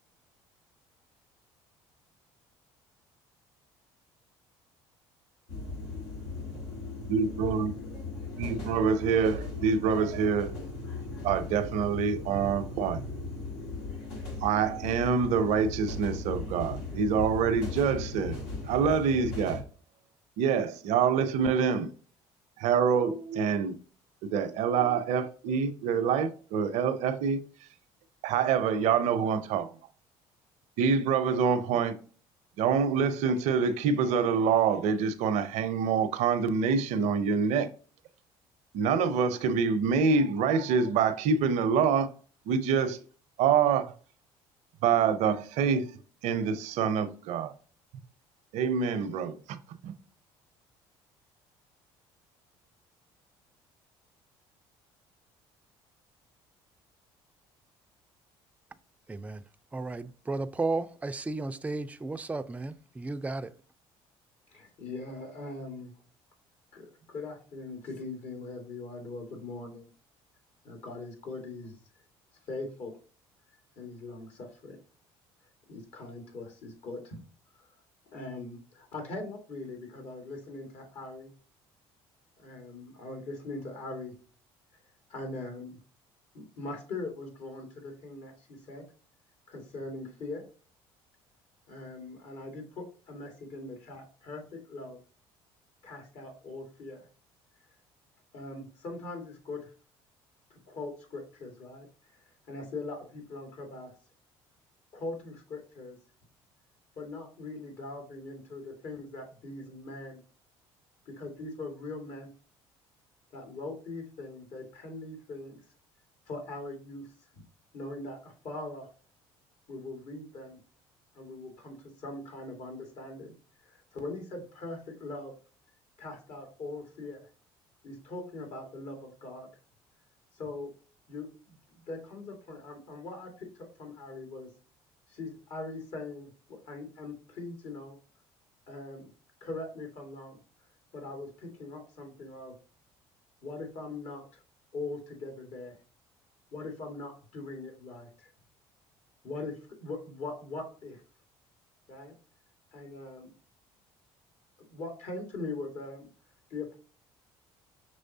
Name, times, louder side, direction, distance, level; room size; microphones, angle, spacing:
sound 1, 5.5-19.6, left 3 dB, 90° left, 1.6 m, -38 dB
voice 1, 7.1-7.7 8.4-10.5 11.2-13.0 14.4-18.4 18.7-19.6 20.4-21.9 22.6-23.8 24.2-27.4 28.2-29.7 30.8-32.0 32.6-37.7 38.7-42.1 42.5-43.0 43.4-43.9 44.8-45.9 46.2-47.5 48.5-49.6 49.8-49.9, right 6 dB, 70° right, 0.6 m, -26 dB
voice 2, 59.1-59.4 59.7-63.5, right 3 dB, 10° right, 0.4 m, -34 dB
voice 3, 64.5-65.9 66.7-69.9 70.6-71.8 72.5-72.9 73.8-74.8 75.7-77.2 77.6-77.7 78.1-81.3 82.4-84.1 85.1-85.8 86.3-88.9 89.5-90.4 91.7-95.0 95.8-97.1 98.3-99.7 100.5-102.2 102.5-103.9 104.9-106.0 107.0-110.2 111.1-112.3 113.3-115.6 116.3-117.4 117.7-118.9 119.7-120.6 121.1-123.3 123.6-125.3 126.0-127.2 127.8-129.5 130.3-130.7 131.1-134.5 135.1-138.0 138.7-139.1 139.4-140.4 140.9-142.6 143.4-144.4 144.7-145.8 146.5-148.3 149.2-151.0 151.9-152.2 152.7-153.3 154.7-156.1 156.5-156.8, left 2 dB, 65° left, 1.9 m, -41 dB
6.2 x 3.2 x 2.7 m
supercardioid pair, 70°, 12 cm